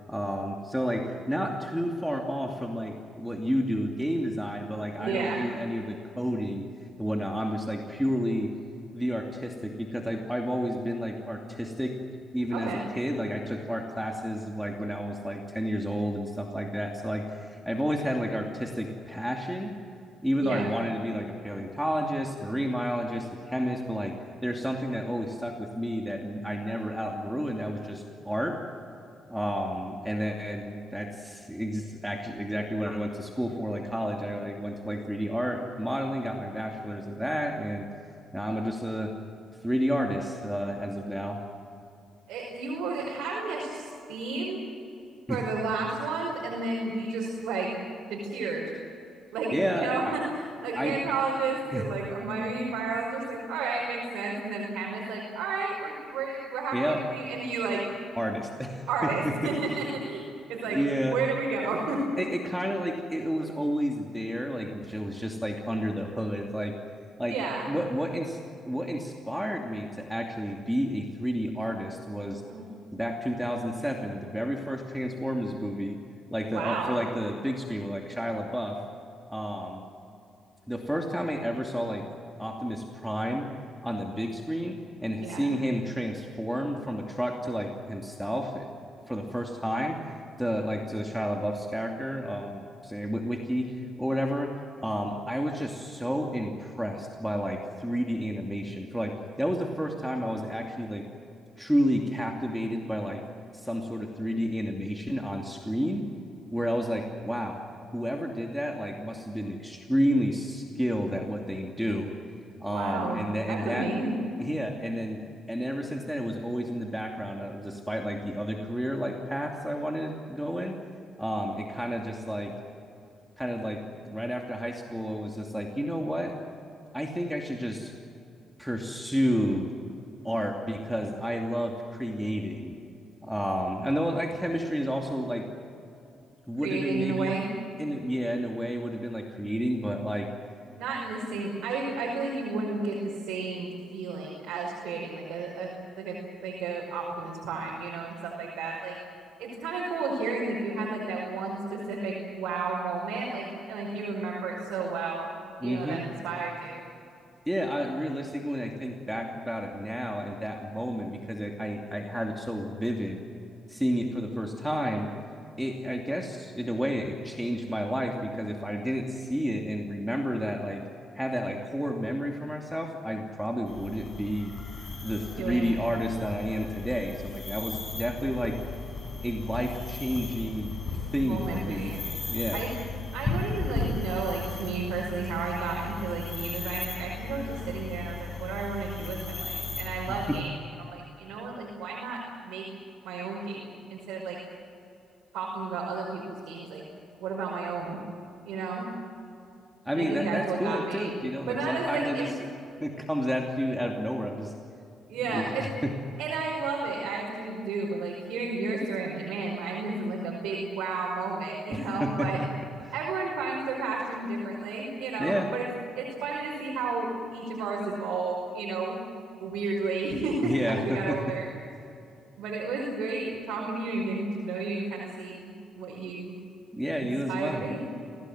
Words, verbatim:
Um, so like not too far off from like what you do, game design, but like I yeah. don't do any of the coding and whatnot. I'm just like purely the artistic, because I, I've always been like artistic even okay. as a kid. Like I took art classes like when I was like ten years old and stuff like that. So like I've always had like artistic passion, even though yeah. I wanted to be like a paleontologist, a marine biologist, a chemist, but like there's something that always stuck with me that I never outgrew, and that was just art. Um, and then and that's ex actually exactly what I went to school for, like college. I like, went to like three D art modeling, got my bachelor's of that, and now I'm just a three D artist uh, as of now. You were having a theme for the last one, and then you just like deterred. Like, yeah, you know, like paleontologist and like a marine biologist, like, all right, makes sense. And then chemist, like, all right, we're, we're having yep. a theme, and you like artist. Artist. It's like, yeah. where do we go? It, it kind of like it was always there. Like it was just like under the hood, like. Like yeah. what what ins what inspired me to actually be a three D artist was back two thousand seven, the very first Transformers movie, like the wow. uh, for like the big screen with like Shia LaBeouf. Um, the first time I ever saw like Optimus Prime on the big screen and yeah. seeing him transform from a truck to like himself for the first time, to like to Shia LaBeouf's character, um, say Wiki or whatever. Um, I was just so impressed by like three D animation. For like that was the first time I was actually like truly captivated by like some sort of three D animation on screen, where I was like, wow, whoever did that like must have been extremely skilled at what they do. Um, wow. and then and that yeah, and then and ever since then it was always in the background, uh, despite like the other career like paths I wanted to go in. Um, it kind of just like kind of like right after high school, it was just like, you know what? I think I should just pursue art because I love creating. Um, I know like chemistry is also like would have been maybe in a way. In, yeah, in a way would have been like creating, but like not in the same. I I feel like you wouldn't get the same feeling as creating like a, a like a like a Optimus Prime, you know, and stuff like that. Like. It's kind of cool hearing that you had like that one specific wow moment, like, and like you remember it so well, you mm-hmm. know, that inspired you. Yeah, I realistically, when I think back about it now at that moment, because I, I, I had it so vivid, seeing it for the first time, it I guess in a way it changed my life, because if I didn't see it and remember that, like have that like core memory for myself, I probably wouldn't be the three D artist that I am today. So like that was definitely like a life-changing thing for me. Yeah. I, I don't even like know, like to me personally, how I got into like game design. I was just sitting there and I was like, what do I want to do with my life? And I love games. I'm like, you know what? Like, why not make my own game instead of like talking about other people's games? Like, what about my own? You know? I mean, that, that's, that's cool too. You know, but like sometimes like, it just comes at you out of nowhere. Just, yeah, and, and I love it. I do, but like hearing your story, like, man, mine is like a big wow moment, you know. But everyone finds their passion differently, you know. Yeah. But it's, it's funny to see how each of ours evolve, you know, weirdly. Yeah. As we got older. But it was great talking to you and getting to know you and kind of see what you. Yeah, you as well.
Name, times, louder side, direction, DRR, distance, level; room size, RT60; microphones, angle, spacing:
voice 1, 0.1-6.7 7.0-8.5 8.9-11.9 12.3-19.7 20.2-24.2 24.4-28.6 29.3-37.9 38.3-39.1 39.6-41.4 45.3-45.4 49.5-50.1 50.8-51.0 51.7-51.8 56.7-57.0 58.2-59.5 60.7-61.2 62.2-66.7 67.2-68.4 68.6-72.4 72.9-76.0 76.3-78.8 79.3-79.8 80.7-82.1 82.4-83.5 83.8-88.7 89.1-90.0 90.4-94.5 94.8-101.1 101.6-103.2 103.5-106.0 106.5-107.6 107.9-112.1 112.6-113.9 114.4-120.8 121.2-122.5 123.4-126.3 126.9-127.9 128.6-129.7 130.2-132.8 133.2-135.4 136.5-137.3 137.8-140.3 155.6-156.0 157.5-163.2 163.7-165.1 165.6-170.8 171.1-174.5 175.0-178.6 179.2-180.7 181.1-181.9 182.3-182.6 190.1-190.4 199.8-202.3 202.8-204.5 205.2-205.9 211.7-212.5 212.8-212.9 215.2-215.5 220.4-221.2 226.7-227.6, equal, 5° right, 1 dB, 2.7 m, -31 dB
voice 2, 5.0-5.4 12.5-12.8 20.4-20.7 42.3-44.6 45.3-47.7 48.1-48.6 49.3-57.9 58.9-62.0 67.3-67.7 72.5-72.7 76.5-76.9 85.2-85.5 112.7-113.2 113.5-114.2 136.6-137.5 140.8-146.2 146.4-149.0 149.4-155.3 155.6-156.8 175.4-175.8 181.2-182.0 182.5-182.8 183.1-190.5 190.8-192.7 193.0-193.6 193.9-194.4 195.3-196.8 197.2-198.0 198.4-198.9 199.9-201.1 201.5-202.3 205.1-205.7 206.2-212.4 212.9-215.7 216.0-219.0 219.4-221.5 222.4-226.3 227.3-227.9, right 3 dB, 85° right, -2 dB, 5.5 m, -32 dB
Ubud Insects, 173.7-190.4, left 3 dB, 35° left, 6.4 m, -36 dB
27.0 x 18.5 x 8.0 m, 2.6 s
cardioid pair, 90°, 0 cm